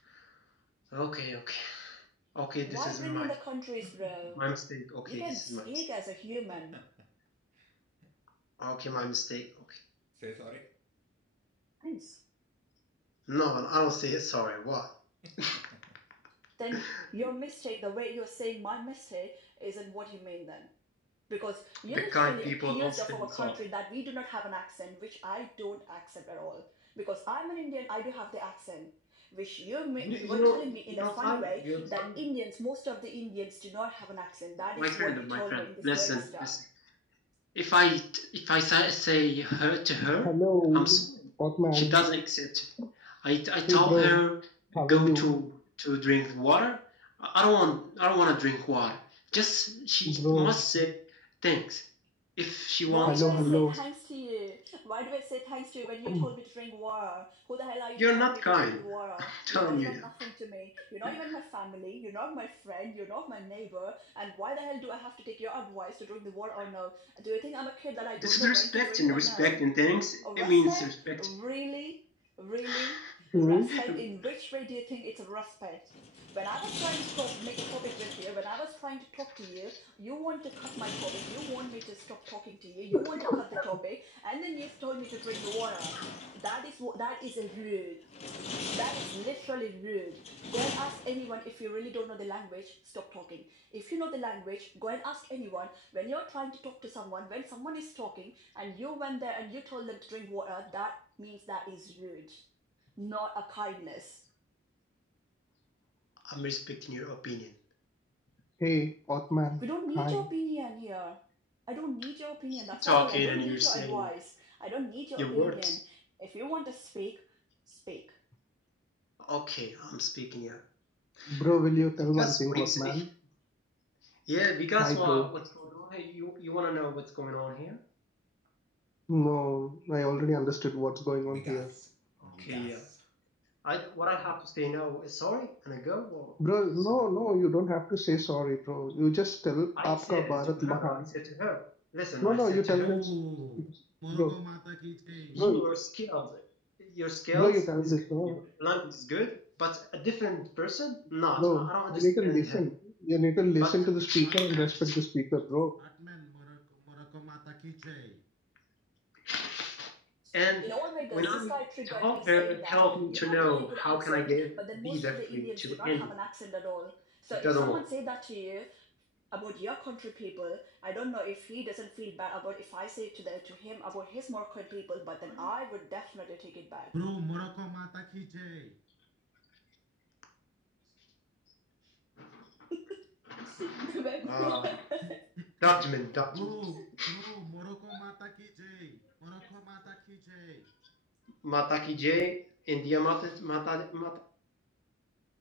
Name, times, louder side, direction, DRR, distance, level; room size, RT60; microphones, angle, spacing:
voice 1, 0.9-2.0 2.3-3.3 4.4-5.6 8.6-9.8 13.3-14.9 15.4-15.6 16.7-17.0 21.9-23.5 30.0-30.6 30.9-32.1 34.8-36.6 37.5-38.0 38.3-40.3 40.7-41.2 41.7-42.6 43.0-44.3 44.8-45.5 45.8-46.8 47.2-49.0 49.3-50.9 51.4-51.8 52.4-53.6 58.0-58.8 59.2-60.0 61.0-61.1 68.2-71.1 72.7-73.0 73.7-74.0 106.2-107.5 112.5-114.1 115.2-115.8 119.3-120.6 121.2-121.5 122.2-123.0 124.3-127.8 132.2-132.8 133.6-136.3 136.8-137.0 139.8-141.6 141.9-142.9 145.3-146.4 146.8-147.5 148.3-149.3 149.6-152.6 153.6-153.7 154.1-154.4 154.8-155.0 159.3-159.9 160.3-160.6 161.1-161.5 161.9-164.5 164.8-166.0 167.4-167.8 182.2-182.4 183.4-183.9 184.3-184.7 185.6-186.4 187.0-187.3 187.9-188.0 191.4-192.4 192.7-194.2, left 3 dB, 60° left, 5 dB, 1.3 m, -30 dB
voice 2, 2.7-4.4 5.1-6.8 11.8-12.2 16.6-16.8 17.1-20.7 21.3-36.5 52.9-69.6 70.2-70.8 71.2-72.0 72.4-75.8 76.1-88.0 88.7-100.9 101.2-102.4 103.0-104.2 109.6-111.2 111.7-117.1 117.7-118.2 160.2-160.3 160.6-162.8 163.1-164.3 164.6-168.9 169.3-176.9 181.8-181.9 183.5-185.0 186.7-186.9, right 1 dB, 20° right, 3 dB, 0.7 m, -39 dB
voice 3, 3.8-4.1 7.6-7.7 10.2-10.6 131.2-131.9 132.2-133.0, right 1 dB, 40° right, 2 dB, 1.9 m, -48 dB
voice 4, 40.2-41.0 41.4-42.0 42.8-42.9 43.7-44.2 44.8-45.3 50.1-50.6 53.1-53.7 56.1-56.3 73.3-73.7 82.9-83.7 108.6-109.6 110.0-110.2 121.3-123.1 124.8-125.3 129.1-131.7 136.4-141.1 142.2-143.0 144.1-144.3 145.4-145.6 147.3-148.4 151.4-155.7, left 1 dB, 15° left, 7 dB, 0.4 m, -28 dB
sound 1, 75.9-78.4 80.4-82.1 83.5-83.6 84.5-86.6 87.3-87.6 88.1-89.6 90.1-91.5, left 4 dB, 30° left, 0.8 m, -41 dB
voice 5, 142.7-143.6 144.0-145.4 153.8-153.9 154.2-154.7 155.8-158.2 175.2-175.5 176.9-178.7 185.0-185.1 186.3-190.6 193.2-193.3, right 1 dB, 70° right, 6 dB, 1.2 m, -42 dB
6.4 x 5.5 x 4.6 m, 0.43 s
head